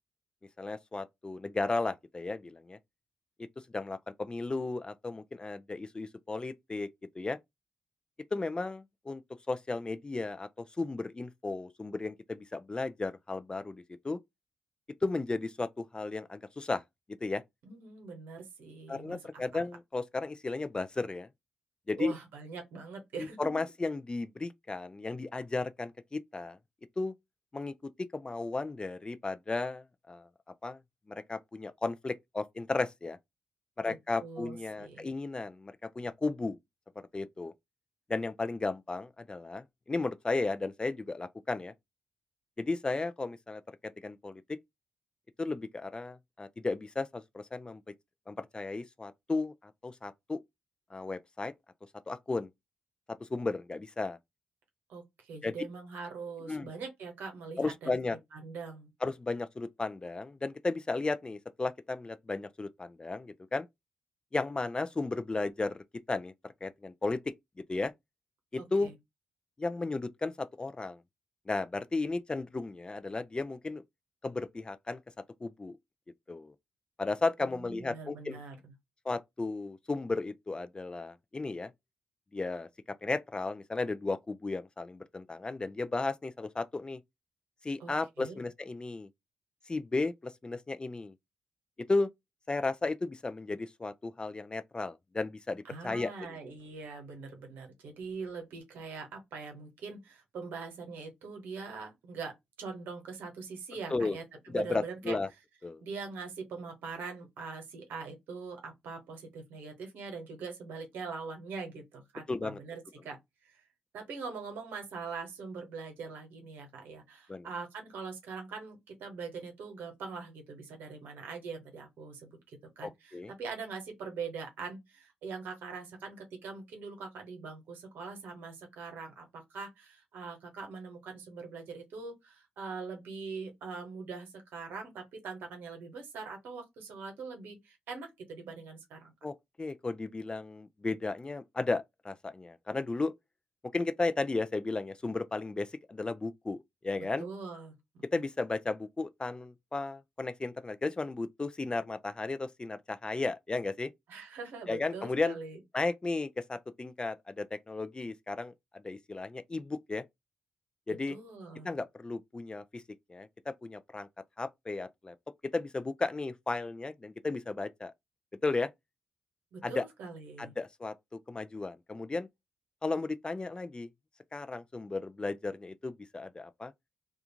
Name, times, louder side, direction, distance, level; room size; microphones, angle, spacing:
voice 1, 0.6-2.8 3.7-6.9 7.2-7.4 8.3-9.2 9.5-14.2 15.0-16.8 17.2-17.4 18.9-21.3 21.9-22.1 23.2-26.6 27.0-27.1 27.5-30.3 30.6-30.8 31.1-33.2 33.8-36.6 37.1-37.5 38.1-41.7 42.6-44.6 45.4-47.8 48.3-50.4 50.9-51.5 52.1-52.5 53.2-54.2 55.4-55.5 56.5-56.7 57.6-58.2 59.0-63.7 64.3-67.3 67.7-67.9 68.5-68.9 69.6-71.0 71.5-73.8 74.2-75.0 75.4-75.8 76.3-76.5 77.0-78.4 79.1-81.7 82.3-82.7 83.0-87.0 87.6-89.1 89.7-91.1 91.9-92.1 92.5-96.4 103.9-104.2 104.5-105.3 105.6-105.8 112.3-112.6 117.3-117.5 122.8-123.3 139.2-143.1 143.7-146.6 146.8-147.3 148.0-153.9 154.7-155.4 155.7-160.0 160.9-161.2 161.6-162.8 163.1-164.1 164.4-165.1 165.4-167.9 168.4-168.7 169.6-169.8 170.4-172.3 172.8-173.9 174.3-176.7, left 3 dB, 30° left, 0.4 m, -34 dB
voice 2, 17.6-19.6 22.0-23.5 33.9-34.0 34.2-35.1 54.9-57.9 58.3-58.9 68.6-68.9 77.4-78.7 87.8-88.4 95.7-102.3 102.6-105.2 105.8-113.2 113.4-113.6 113.9-122.4 122.8-139.1 147.0-147.7 148.1-148.2 154.1-155.6 161.1-161.7 169.5-170.6, right 4 dB, 75° right, 1.0 m, -42 dB
2.4 x 2.3 x 2.9 m
hypercardioid pair, 45°, 3 cm